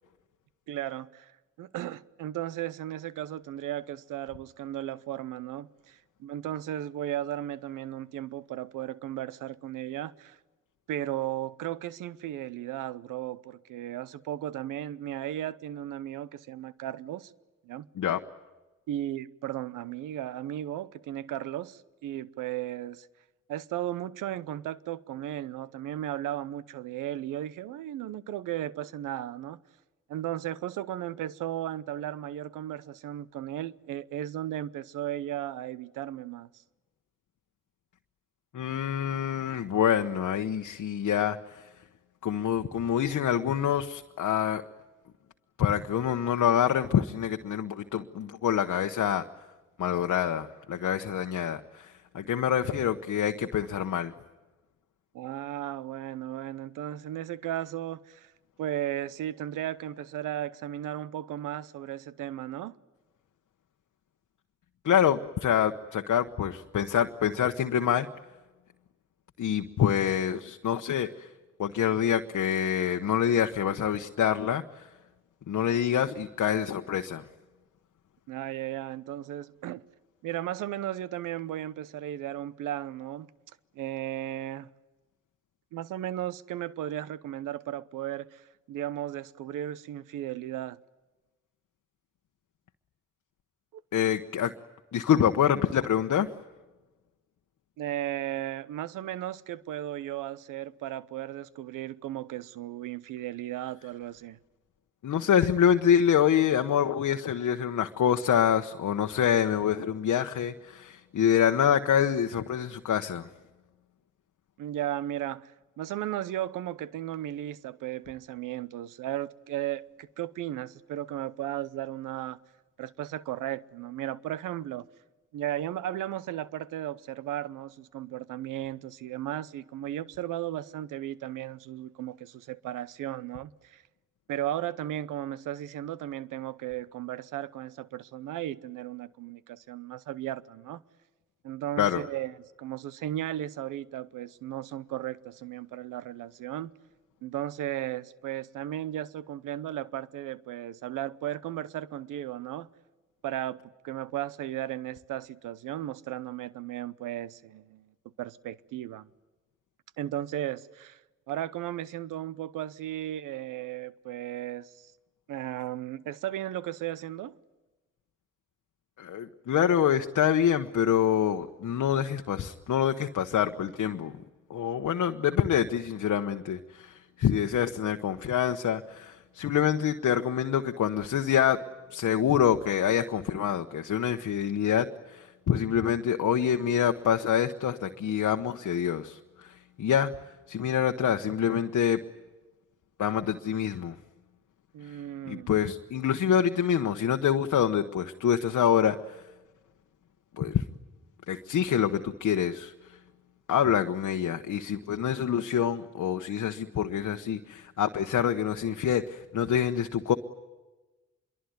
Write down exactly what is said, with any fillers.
Claro. Entonces, en ese caso tendría que estar buscando la forma, ¿no? Entonces voy a darme también un tiempo para poder conversar con ella, pero creo que es infidelidad, bro, porque hace poco también, mira, ella tiene un amigo que se llama Carlos, ¿ya? Ya. Y, perdón, amiga, amigo que tiene Carlos, y pues ha estado mucho en contacto con él, ¿no? También me hablaba mucho de él, y yo dije, bueno, no creo que pase nada, ¿no? Entonces, justo cuando empezó a entablar mayor conversación con él, eh, es donde empezó ella a evitarme más. Mm, bueno, ahí sí ya, como, como dicen algunos, ah, para que uno no lo agarren, pues tiene que tener un poquito, un poco la cabeza malograda, la cabeza dañada. ¿A qué me refiero? Que hay que pensar mal. Ah, bueno, bueno, entonces en ese caso, pues sí, tendría que empezar a examinar un poco más sobre ese tema, ¿no? Claro, o sea, sacar, pues pensar, pensar siempre mal y pues, no sé, cualquier día que no le digas que vas a visitarla, no le digas y caes de sorpresa. Ah, ya, ya. Entonces, mira, más o menos yo también voy a empezar a idear un plan, ¿no? Eh, más o menos, ¿qué me podrías recomendar para poder, digamos, descubrir su infidelidad? Eh, ah, disculpa, ¿puedo repetir la pregunta? Eh, más o menos, ¿qué puedo yo hacer para poder descubrir como que su infidelidad o algo así? No sé, simplemente dile, oye, amor, voy a salir a hacer unas cosas, o no sé, me voy a hacer un viaje, y de la nada caes de sorpresa en su casa. Ya, mira, más o menos yo como que tengo mi lista pues, de pensamientos. A ver, ¿qué, qué, qué opinas? Espero que me puedas dar una respuesta correcta, ¿no? Mira, por ejemplo, ya, ya hablamos de la parte de observar, ¿no? Sus comportamientos y demás, y como yo he observado bastante, vi también su, como que su separación, ¿no? Pero ahora también, como me estás diciendo, también tengo que conversar con esa persona y tener una comunicación más abierta, ¿no? Claro. Entonces, como sus señales ahorita pues no son correctas también para la relación, entonces pues también ya estoy cumpliendo la parte de pues hablar, poder conversar contigo, ¿no? Para que me puedas ayudar en esta situación, mostrándome también pues eh, tu perspectiva. Entonces, ahora como me siento un poco así, eh, pues, um, ¿está bien lo que estoy haciendo? Claro, está bien, pero no dejes pas- no lo dejes pasar por el tiempo. O bueno, depende de ti, sinceramente. Si deseas tener confianza, simplemente te recomiendo que cuando estés ya seguro que hayas confirmado que sea una infidelidad, pues simplemente, oye, mira, pasa esto, hasta aquí llegamos y adiós. Y ya, sin mirar atrás, simplemente ámate a ti mismo. Y Mm, pues, inclusive ahorita mismo, si no te gusta donde pues tú estás ahora, pues exige lo que tú quieres, habla con ella y si pues no hay solución o si es así porque es así, a pesar de que no es infiel, no te sientes tu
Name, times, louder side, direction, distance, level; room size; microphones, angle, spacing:
voice 1, 0.7-1.3 1.6-10.4 10.9-17.3 17.6-17.9 18.9-23.1 23.5-29.6 30.1-36.5 55.1-58.3 58.6-62.8 78.3-79.8 80.2-83.3 83.7-84.7 85.7-90.8 93.7-93.8 97.8-104.4 114.6-122.4 122.8-124.9 125.3-133.8 134.3-140.8 141.4-142.3 142.6-146.7 147.2-152.7 153.2-157.9 158.2-159.1 160.0-161.0 161.3-164.9 165.3-167.3 194.7-195.5, right 13 dB, 90° right, 0.8 m, -35 dB
voice 2, 38.5-41.7 42.2-44.6 45.6-49.2 49.8-54.1 64.8-68.1 69.4-71.3 71.6-74.9 75.5-77.2 93.9-94.5 94.9-96.3 105.0-113.3 141.8-142.0 169.0-174.1 174.5-181.6 181.9-190.1 190.5-192.0 193.0-193.9 194.9-195.0 195.3-199.2 200.3-200.6 201.3-203.0 203.5-210.1, left 9 dB, 70° left, 1.1 m, -26 dB
26.0 x 23.0 x 9.4 m
supercardioid pair, 40°, 31 cm